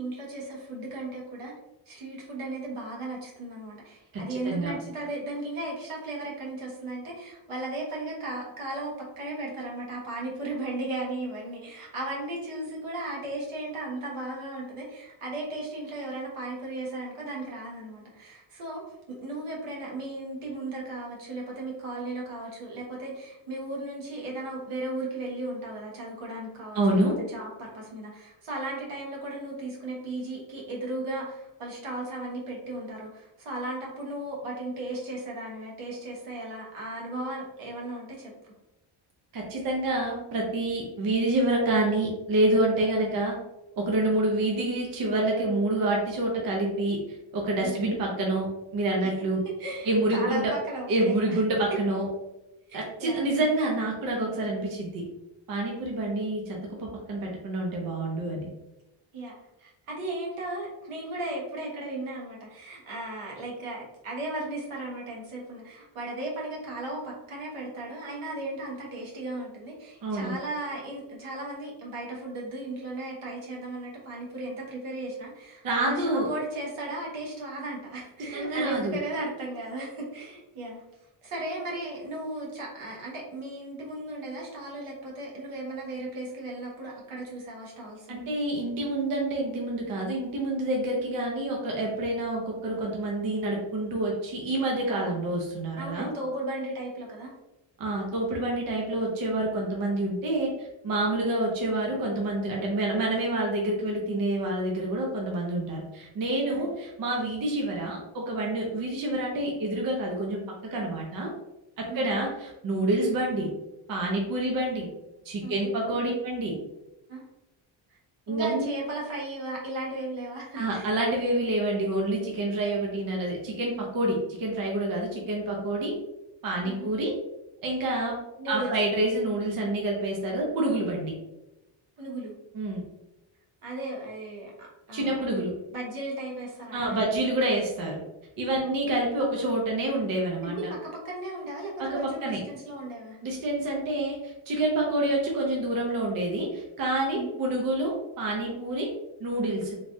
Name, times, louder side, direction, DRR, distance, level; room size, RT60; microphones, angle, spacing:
voice 1, 0.0-1.5 1.9-18.8 19.1-38.3 47.6-47.9 49.0-49.1 49.6-51.4 52.7-53.2 59.1-59.3 59.6-80.8 81.2-88.2 94.9-95.2 95.4-97.3 106.4-106.7 111.9-112.1 115.4-115.7 117.1-117.2 117.9-118.0 118.3-120.9 126.6-126.9 128.4-128.7 132.0-132.3 133.6-135.3 135.7-137.2 138.6-138.7 140.4-143.2 147.1-147.3, right 2 dB, 80° right, -3 dB, 1.1 m, -36 dB
voice 2, 26.7-27.2 39.3-43.4 43.8-47.0 47.3-48.5 48.7-49.4 49.8-50.5 50.9-52.0 52.7-55.0 55.5-58.5 70.0-70.3 75.6-76.3 78.3-79.0 88.1-96.1 97.8-111.3 111.8-113.5 113.9-114.9 115.3-116.5 118.3-118.6 120.6-126.0 126.4-127.1 127.6-128.2 128.5-131.1 132.5-132.9 134.9-135.5 136.7-138.0 138.4-140.7 141.8-142.4 143.2-148.9 149.2-149.7, right 1 dB, 45° right, -1 dB, 0.6 m, -27 dB
3.3 x 2.3 x 2.5 m, 0.95 s
wide cardioid pair, 170°, 49 cm